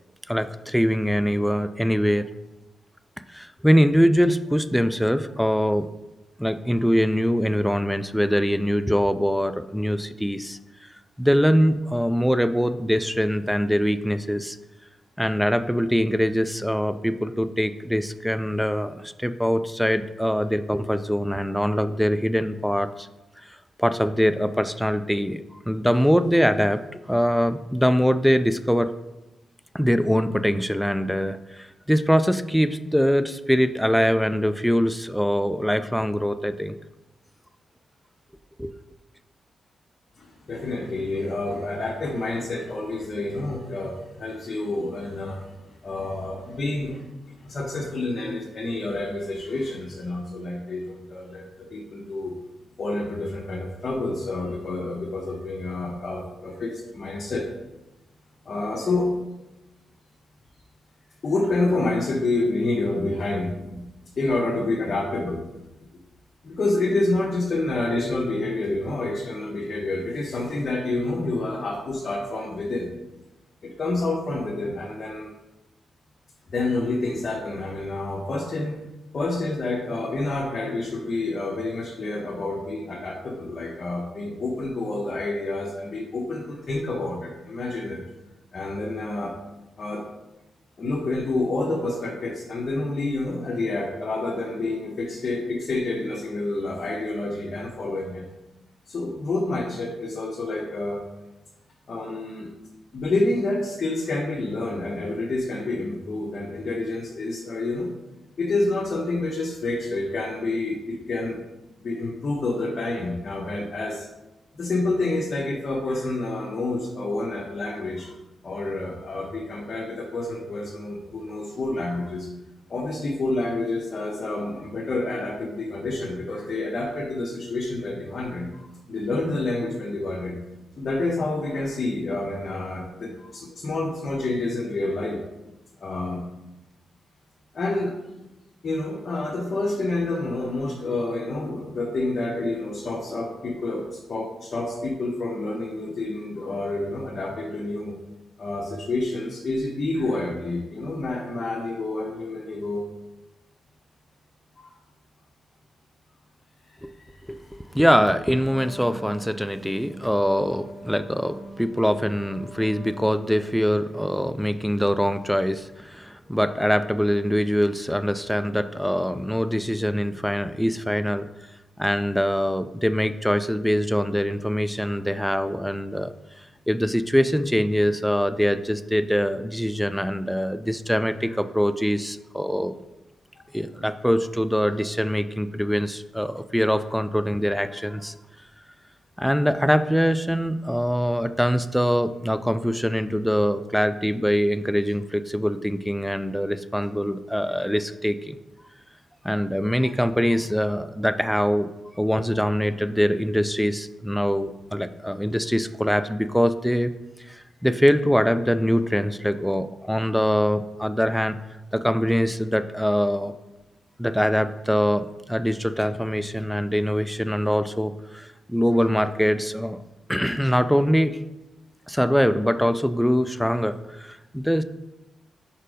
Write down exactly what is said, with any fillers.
like thriving anywhere, anywhere. When individuals push themselves uh, like into a new environments, whether a new job or new cities, they learn uh, more about their strength and their weaknesses. And adaptability encourages uh, people to take risk and uh, step outside uh, their comfort zone and unlock their hidden parts parts of their uh, personality. The more they adapt, uh, the more they discover their own potential, and uh, this process keeps the spirit alive and fuels uh, lifelong growth, I think. Definitely, uh, an active mindset always uh, you know uh, helps you in uh, uh, being successful in any, any or every situations, and also like they don't uh, let the people to fall into different kind of troubles uh, because because of being a, a, a fixed mindset. Uh, so, what kind of a mindset do you need uh, behind in order to be adaptable? Because it is not just an additional behavior, you know, or external behavior. It is something that you know you uh, have to start from within. It comes out from within, and then then only things happen. I mean, uh, first in first is that uh, in our head we should be uh, very much clear about being adaptable, like uh, being open to all the ideas and being open to think about it, imagine it, and then uh, uh, look into all the perspectives, and then only you know react rather than being fixated fixated in a single uh, ideology and following it. So growth mindset is also like. Uh, um, Believing that skills can be learned and abilities can be improved and intelligence is uh, you know it is not something which is fixed. It can be it can be improved over time. Now when as the simple thing is like if a person uh, knows uh, one uh, language, or uh, or we compare with a person person who knows four languages, obviously four languages has um, better adaptability condition because they adapted to the situation when demanded. They learned the language when demanded. So that is how we can see uh, in, uh, the s- small small changes in real life. Um, and you know, uh, the first thing and the mo- most uh, you know the thing that you know stops up people stop, stops people from learning new things or you know adapting to new uh, situations is ego. I believe you know man, man ego and human ego. Yeah, in moments of uncertainty, uh, like uh, people often freeze because they fear uh, making the wrong choice. But adaptable individuals understand that uh, no decision in fin- is final, and uh, they make choices based on their information they have. And uh, if the situation changes, uh, they adjust their uh, decision. And uh, this dramatic approach is. Uh, yeah, approach to the decision making prevents uh, fear of controlling their actions, and adaptation uh, turns the uh, confusion into the clarity by encouraging flexible thinking and uh, responsible uh, risk taking. And uh, many companies uh, that have once dominated their industries now uh, like uh, industries collapse because they they fail to adapt the new trends. Like uh, on the other hand, the companies that uh, that adapt the uh, digital transformation and innovation and also global markets uh, not only survived but also grew stronger. This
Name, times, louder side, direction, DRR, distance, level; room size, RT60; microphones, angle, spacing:
voice 1, 0.3-2.3 3.3-5.9 6.4-10.6 11.2-14.6 15.2-23.1 23.5-26.8 27.1-28.9 29.7-36.8 38.6-38.7 156.8-156.9 157.3-157.4 157.7-171.3 171.8-176.1 176.7-182.7 183.5-188.1 189.2-198.4 199.2-201.7 202.0-206.9 207.2-211.4 211.7-213.3 214.0-219.8 220.1-221.2 221.9-224.6, equal, ahead, 11 dB, 0.3 m, -23 dB
voice 2, 40.2-51.4 51.7-52.3 52.8-57.5 58.4-59.1 61.2-63.9 64.2-65.4 66.4-72.9 73.6-75.3 76.5-78.8 79.1-88.0 88.5-89.3 89.8-90.0 90.8-98.3 98.9-101.0 101.9-102.5 102.9-107.9 108.4-111.4 111.8-114.1 114.5-118.1 118.4-122.3 122.7-130.4 130.8-135.2 135.8-136.2 137.5-137.9 138.6-148.0 148.4-152.8 154.6-154.7 156.7-156.8 181.2-181.3 199.6-199.7, left 2 dB, 50° left, -3 dB, 1.1 m, -28 dB
Wind instrument woodwind instrument, 158.4-163.5, right 1 dB, 25° left, 2.1 m, -43 dB
5.0 x 4.5 x 4.9 m, 1.0 s
cardioid pair, 85°, 0 cm